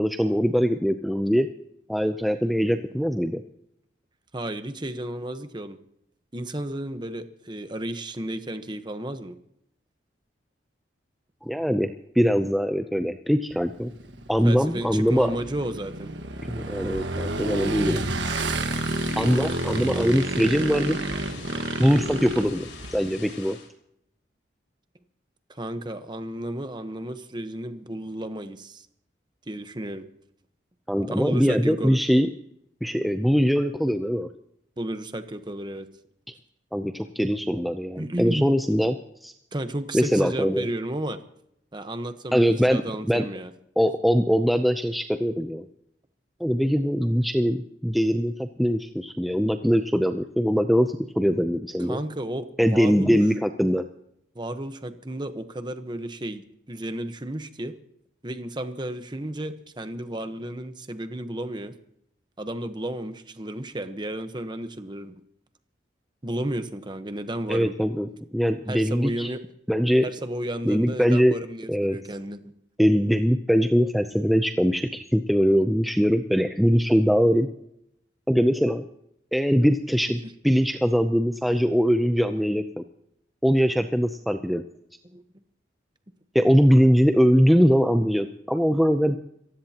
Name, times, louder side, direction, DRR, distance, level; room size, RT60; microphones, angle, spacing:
voice 1, 0.0-1.5 1.9-3.4 11.4-13.9 14.3-15.3 16.5-18.0 19.2-21.0 21.8-23.6 30.9-32.3 32.8-34.3 36.3-36.4 36.7-39.3 39.9-40.7 42.3-42.8 43.1-43.2 43.8-45.7 46.4-52.0 52.6-53.9 67.5-69.3 69.7-70.0 70.6-71.3 71.7-72.0 72.8-77.5 78.3-78.8 79.3-82.8 83.4-84.6 86.3-89.2, equal, ahead, 6 dB, 0.5 m, -22 dB
voice 2, 4.3-5.8 6.3-9.4 14.4-16.1 25.5-28.9 29.5-30.1 31.1-32.0 34.8-35.9 38.0-38.5 39.5-41.2 41.7-42.4 42.7-43.5 51.9-53.2 54.3-57.7 58.2-61.7 62.4-65.1 66.2-67.7 68.7-69.4 70.0-72.5 80.2-80.3 85.0-85.2, right 1 dB, 25° right, 9 dB, 1.1 m, -33 dB
Motorcycle / Engine, 13.5-23.2, right 2 dB, 70° right, 1.5 m, -30 dB
sound 1, 18.7-23.7, left 6 dB, 80° left, 3.4 m, -44 dB
26.5 x 15.5 x 2.9 m, 0.76 s
head